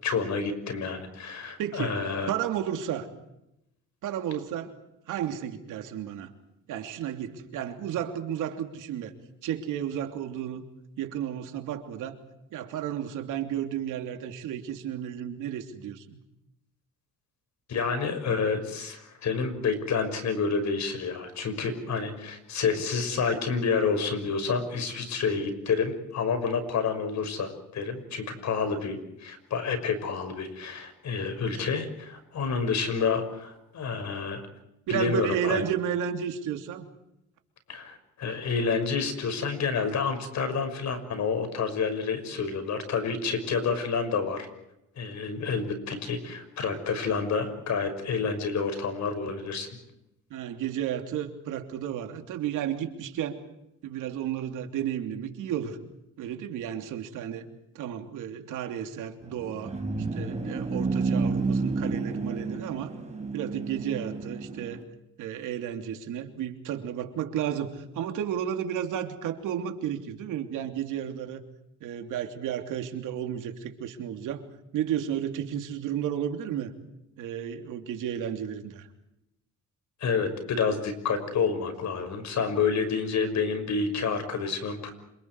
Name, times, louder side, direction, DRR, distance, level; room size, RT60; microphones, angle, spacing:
voice 1, 0.0-2.3 17.7-34.4 34.9-35.6 37.7-44.5 45.0-49.7 80.0-84.9, left 5 dB, 65° left, 8 dB, 6.2 m, -29 dB
voice 2, 1.6-1.9 2.3-3.1 4.0-4.8 5.1-6.3 6.7-9.1 9.4-10.6 11.0-12.2 12.5-16.2 34.9-36.9 50.3-53.4 53.8-55.8 56.2-57.5 57.7-59.7 60.1-62.9 63.3-64.8 65.2-71.4 71.8-74.4 74.7-76.7 77.2-78.9, right 9 dB, 90° right, 5 dB, 3.0 m, -32 dB
sound 1, 59.2-64.8, right 4 dB, 20° right, 4.5 m, -30 dB
29.0 x 26.5 x 4.8 m, 0.85 s
cardioid pair, 90°, 30 cm